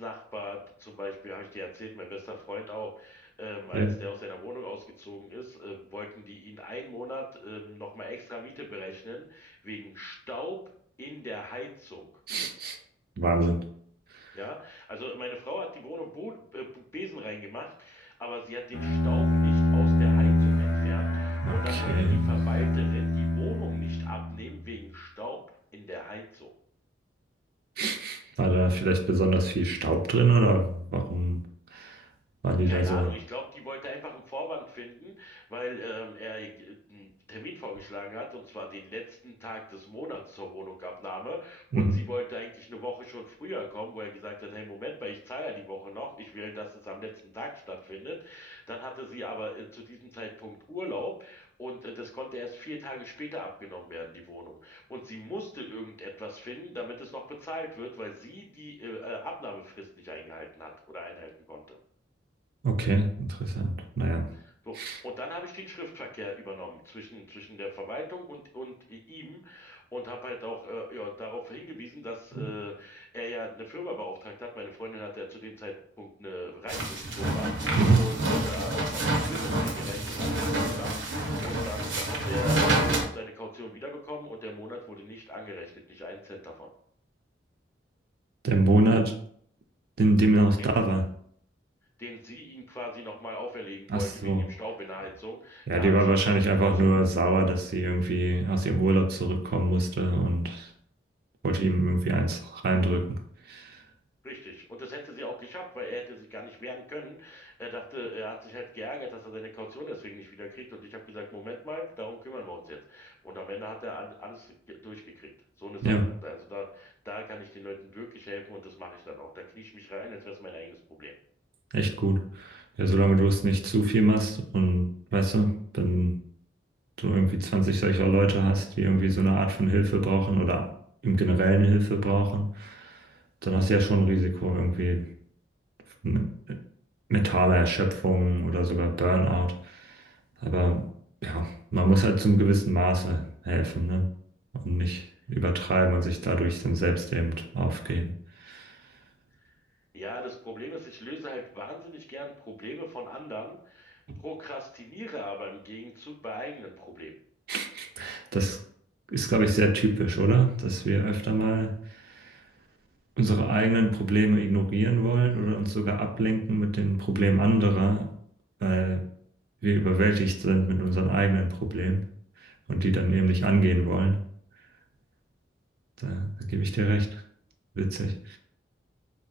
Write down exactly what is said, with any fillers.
Nachbar zum Beispiel, habe ich dir erzählt, mein bester Freund auch, ähm, als Ja. der aus seiner Wohnung ausgezogen ist, äh, wollten die ihn einen Monat ähm, nochmal extra Miete berechnen, wegen Staub in der Heizung. Wahnsinn. Ja, also meine Frau hat die Wohnung Bo äh, Besen reingemacht, aber sie hat den Staub nicht aus der Heizung entfernt und dann wollte Okay. die Verwalterin die Wohnung nicht abnehmen wegen Staub in der Heizung. War da vielleicht besonders viel Staub drin oder warum waren die da Keine Ahnung, so? ich glaube, die wollte einfach einen Vorwand finden, weil ähm, er einen Termin vorgeschlagen hat, und zwar den letzten Tag des Monats zur Wohnungsabnahme. Und sie Hm. wollte eigentlich eine Woche schon früher kommen, wo er gesagt hat, hey Moment, weil ich zahle ja die Woche noch, ich will, dass es am letzten Tag stattfindet. Dann hatte sie aber äh, zu diesem Zeitpunkt Urlaub und äh, das konnte erst vier Tage später abgenommen werden, die Wohnung. Und sie musste irgendetwas finden, damit es noch bezahlt wird, weil sie die äh, äh, Abnahmefrist nicht eingehalten hat oder einhalten konnte. Okay, interessant. Naja. So, und dann habe ich den Schriftverkehr übernommen zwischen, zwischen der Verwaltung und, und ihm und habe halt auch äh, ja, darauf hingewiesen, dass äh, er ja eine Firma beauftragt hat. Meine Freundin hatte ja zu dem Zeitpunkt eine Reinigungsfirma und äh, da auch die Schulden eingerechnet und so weiter. Und dann hat er äh, seine Kaution wiederbekommen und der Monat wurde nicht angerechnet, nicht ein Cent davon. Der Monat, in dem er noch Den, da war. den sie ihm quasi nochmal auferlegen Ach wollte wegen dem so. Staub in der Heizung, Ja, der die habe war ich ihm wahrscheinlich einfach nicht. nur sauer, dass sie irgendwie aus ihrem Urlaub zurückkommen musste und wollte ihm irgendwie eins reindrücken. Richtig. Und das hätte sie auch geschafft, weil er hätte sich gar nicht wehren können. Er dachte, er hat sich halt geärgert, dass er seine Kaution deswegen nicht wiederkriegt. Und ich habe gesagt, Moment mal, darum kümmern wir uns jetzt. Und am Ende hat er an- alles ge- durchgekriegt. So eine Ja, Sache. Also da, da kann ich den Leuten wirklich helfen und das mache ich dann auch. Da knie ich mich rein, als wäre es mein eigenes Problem. echt gut. Ja, solange du es nicht zu viel machst und weißt du, wenn du irgendwie zwanzig solcher Leute hast, die irgendwie so eine Art von Hilfe brauchen oder im Generellen Hilfe brauchen, dann hast du ja schon ein Risiko irgendwie von mentaler Erschöpfung oder sogar Burnout. Aber ja, man muss halt zum gewissen Maße helfen, ne? Und nicht übertreiben und sich dadurch dann selbst eben aufgeben. Ja, das Problem ist, ich löse halt wahnsinnig gern Probleme von anderen, prokrastiniere aber im Gegenzug bei eigenen Problemen. Das ist, glaube ich, sehr typisch, oder? Dass wir öfter mal unsere eigenen Probleme ignorieren wollen oder uns sogar ablenken mit den Problemen anderer, weil wir überwältigt sind mit unseren eigenen Problemen und die dann eben nicht angehen wollen. Da, da gebe ich dir recht. Witzig.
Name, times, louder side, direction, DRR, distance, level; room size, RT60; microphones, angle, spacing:
voice 1, 0.0-10.6 11.0-12.1 14.3-25.4 25.7-26.5 32.7-61.8 64.3-64.8 65.0-86.7 90.6-90.7 92.0-96.8 104.2-115.3 115.6-121.1 149.4-149.5 149.9-157.2, left 1 dB, 15° left, 1 dB, 0.5 m, -40 dB
voice 2, 12.3-12.8 13.2-13.6 21.4-22.3 27.8-31.4 31.7-32.0 32.4-33.1 41.7-42.0 62.6-64.3 64.8-65.0 77.8-78.0 88.4-89.1 90.0-91.1 93.9-94.4 95.7-100.7 101.4-103.2 103.5-103.7 115.8-116.0 121.7-126.2 127.0-130.7 131.0-133.0 133.4-135.0 136.0-136.6 137.1-139.8 140.4-140.8 141.2-144.1 144.6-148.1 148.4-148.7 157.5-158.6 159.1-161.7 162.2-162.3 163.2-168.1 168.6-169.0 169.6-172.0 172.7-174.2 176.0-177.1 177.8-178.4, right 2 dB, 55° right, 4 dB, 0.4 m, -25 dB
Bowed string instrument, 18.7-24.6, left 1 dB, 80° left, 0.6 m, -25 dB
sound 1, 76.7-83.0, right 1 dB, 80° right, 0.8 m, -28 dB
4.3 x 2.6 x 2.4 m, 0.62 s
head